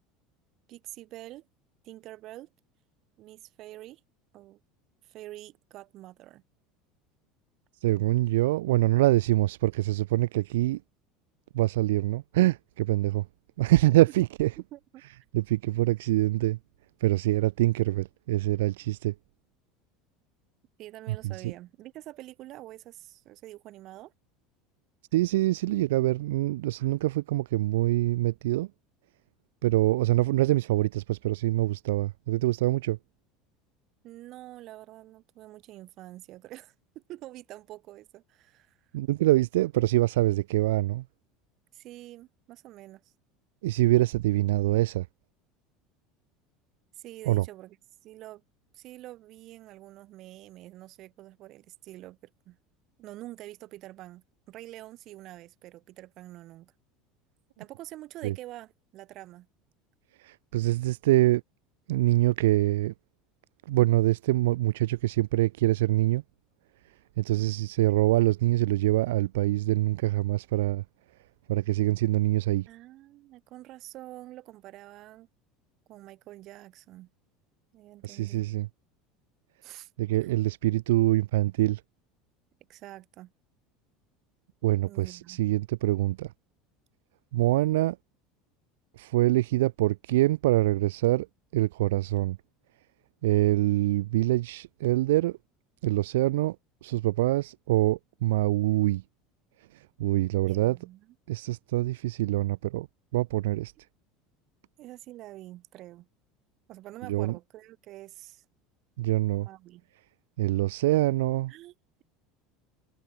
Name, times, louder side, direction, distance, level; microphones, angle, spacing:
voice 1, 0.7-1.5 1.8-2.5 3.2-4.0 4.3-4.6 5.0-6.4 14.0-14.1 14.7-15.0 20.8-24.1 34.0-38.9 41.7-43.1 46.9-47.8 48.0-48.4 48.7-52.6 53.0-56.7 57.6-59.5 72.7-75.3 75.9-77.1 77.7-78.4 79.6-79.9 80.2-80.3 82.7-83.3 84.8-85.4 100.4-101.1 104.8-106.1 106.7-108.4 109.4-109.9 111.5-111.7, right 16 dB, 45° right, 3.7 m, -46 dB
voice 2, 7.8-10.8 11.5-13.3 13.6-14.5 15.3-16.6 17.0-19.1 21.1-21.5 25.1-28.7 29.6-33.0 38.9-41.0 43.6-45.1 47.3-47.5 58.2-58.3 60.2-61.4 61.9-62.9 63.7-66.2 67.2-70.8 71.5-72.7 78.0-78.7 80.0-81.8 84.6-86.3 87.3-88.0 89.0-91.3 91.5-92.4 93.2-95.4 95.8-96.6 96.8-99.0 99.7-100.8 101.3-102.9 103.1-103.7 107.1-107.4 109.0-109.5 110.4-111.5, right 16 dB, 65° right, 0.7 m, -25 dB
figure-of-eight pair, 70°, 0 cm